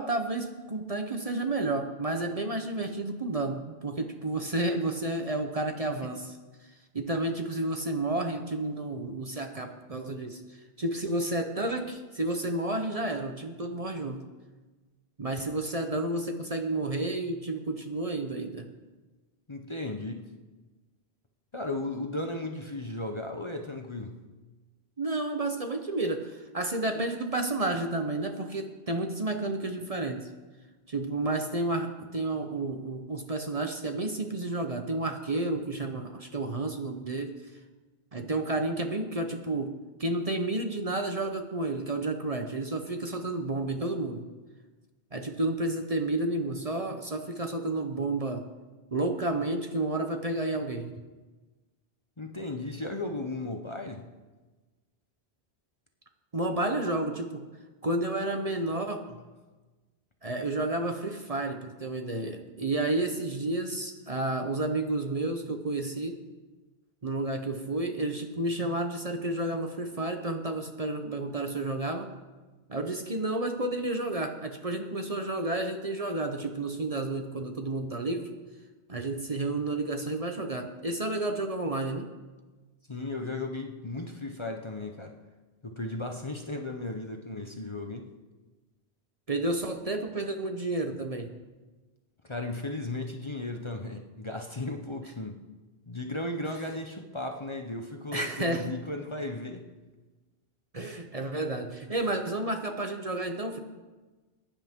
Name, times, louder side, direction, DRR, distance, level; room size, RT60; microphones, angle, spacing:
voice 1, 0.0-6.3 6.9-10.4 10.8-14.2 15.2-18.7 25.0-30.3 30.9-37.3 38.1-39.7 40.0-44.3 45.1-48.4 48.9-50.9 56.3-57.4 57.8-59.0 60.2-66.1 67.0-72.1 72.7-78.3 78.9-82.1 89.3-91.3 98.1-98.7 100.7-103.6, right 2 dB, 35° right, 5 dB, 1.0 m, -31 dB
voice 2, 19.5-20.3 21.5-24.2 52.2-54.1 59.1-59.2 82.9-85.2 85.6-88.1 92.2-95.4 95.9-99.7, left 2 dB, 30° left, 3 dB, 0.9 m, -35 dB
21.5 x 10.0 x 3.7 m, 1.3 s
omnidirectional pair, 1.1 m